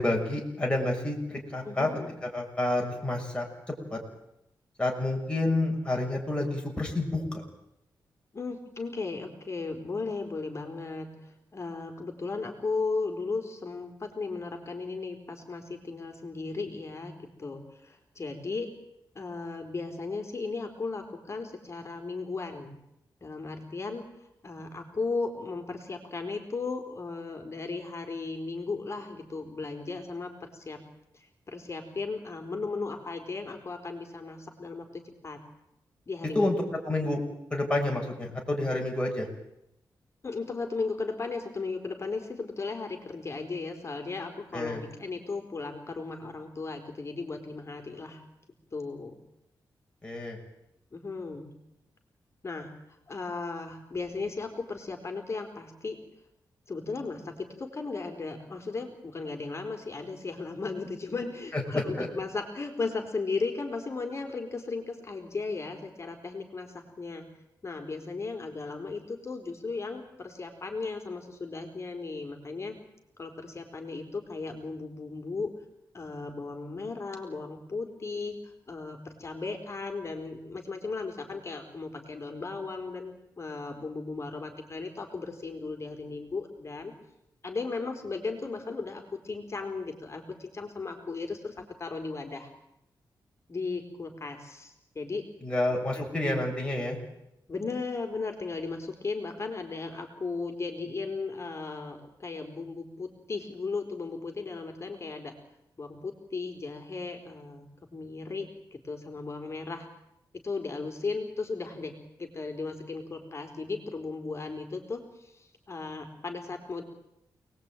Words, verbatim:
Bagi, ada nggak sih trik Kakak ketika Kakak harus masak cepet, saat mungkin harinya tuh lagi super sibuk, Kak? Mmm, oke oke, boleh boleh banget. Eee, kebetulan aku dulu sempet nih menerapkan ini nih pas masih tinggal sendiri ya gitu. Jadi, eee, biasanya sih ini aku lakukan secara mingguan. Dalam artian, eee, aku mempersiapkannya itu, eee, dari hari Minggu lah gitu, belanja sama persiap persiapin, eee, menu-menu apa aja yang aku akan bisa masak dalam waktu cepat di hari Itu untuk Minggu. satu minggu ke depannya maksudnya atau di hari Minggu aja? Mhm, untuk satu minggu ke depannya satu minggu ke depannya sih sebetulnya hari kerja aja ya, soalnya aku kalau Oke. weekend itu pulang ke rumah orang tua gitu, jadi buat lima hari lah, gitu. Oke. Mhm. Nah, eee, biasanya sih aku persiapannya tuh yang pasti, sebetulnya masak itu tuh kan nggak ada maksudnya bukan nggak ada yang lama sih, ada sih yang lama gitu, cuman kalau untuk masak masak sendiri kan pasti maunya yang ringkes-ringkes aja ya secara teknik masaknya. Nah, biasanya yang agak lama itu tuh justru yang persiapannya sama sesudahnya nih. Makanya kalau persiapannya itu kayak bumbu-bumbu, eee, bawang merah, bawang putih, eee, percabean, dan macem-macem lah, misalkan kayak mau pakai daun bawang dan, eee, bumbu-bumbu aromatik lain itu aku bersihin dulu di hari Minggu, dan ada yang memang sebagian tuh bahkan udah aku cincang gitu, aku cincang sama aku iris terus aku taruh di wadah, di kulkas. Jadi Tinggal masukin ya nantinya ya? bener bener, tinggal dimasukin, bahkan ada yang aku jadiin, eee, kayak bumbu putih dulu tuh, bumbu putih dalam artian kayak ada bawang putih, jahe, eee, kemiri gitu, sama bawang merah. Itu dihalusin, terus udah deh gitu dimasukin kulkas. Jadi perbumbuan itu tuh, eee, pada saat mau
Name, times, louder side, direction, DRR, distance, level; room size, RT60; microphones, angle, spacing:
voice 1, 0.0-1.9 2.3-3.4 3.9-4.0 4.8-7.4 36.3-36.6 36.8-37.2 37.5-39.3 44.5-44.8 50.0-50.4 61.5-61.6 62.0-62.1 95.4-97.0, left 2 dB, 15° left, 0 dB, 6.6 m, -29 dB
voice 2, 1.7-2.1 8.3-18.7 19.1-22.7 23.2-24.0 24.4-30.8 31.1-35.4 36.1-36.5 40.2-48.2 48.7-49.2 50.9-51.5 52.4-52.7 53.1-56.0 56.7-67.3 67.6-72.7 73.2-75.5 75.9-78.4 78.7-86.9 87.4-92.5 93.5-95.2 95.9-96.1 97.5-105.3 105.8-109.9 110.4-116.8, left 4 dB, 35° left, 4 dB, 4.2 m, -36 dB
28.5 x 20.5 x 9.1 m, 0.83 s
wide cardioid pair, 110°, 8 cm